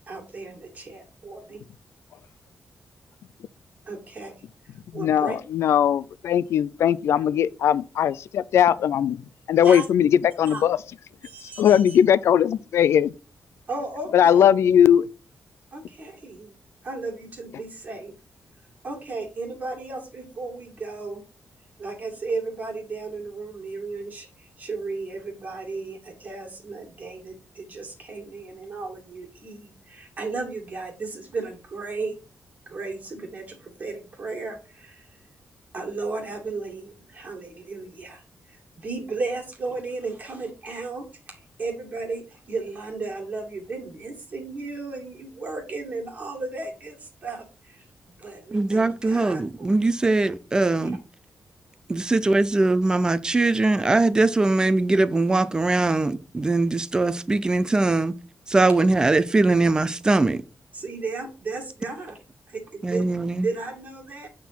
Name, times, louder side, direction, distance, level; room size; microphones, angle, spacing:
voice 1, 0.1-1.6 3.9-4.4 4.9-5.4 9.6-9.9 10.5-10.6 11.2-12.0 13.7-14.5 15.7-16.5 16.8-18.1 18.8-21.2 21.8-32.2 32.7-35.1 35.7-38.2 38.5-49.7 50.8-50.9 60.7-62.2 62.5-63.1 63.4-64.3, right 3 dB, 40° right, 2.4 m, -34 dB
voice 2, 4.9-9.2 9.5-10.8 11.4-13.1 14.1-15.1, left 9 dB, 90° left, 0.4 m, -19 dB
voice 3, 48.5-51.0 51.9-58.1 58.5-60.4 62.8-63.5, right 2 dB, 15° right, 0.6 m, -21 dB
8.4 x 3.8 x 5.7 m
wide cardioid pair, 155°, 4 cm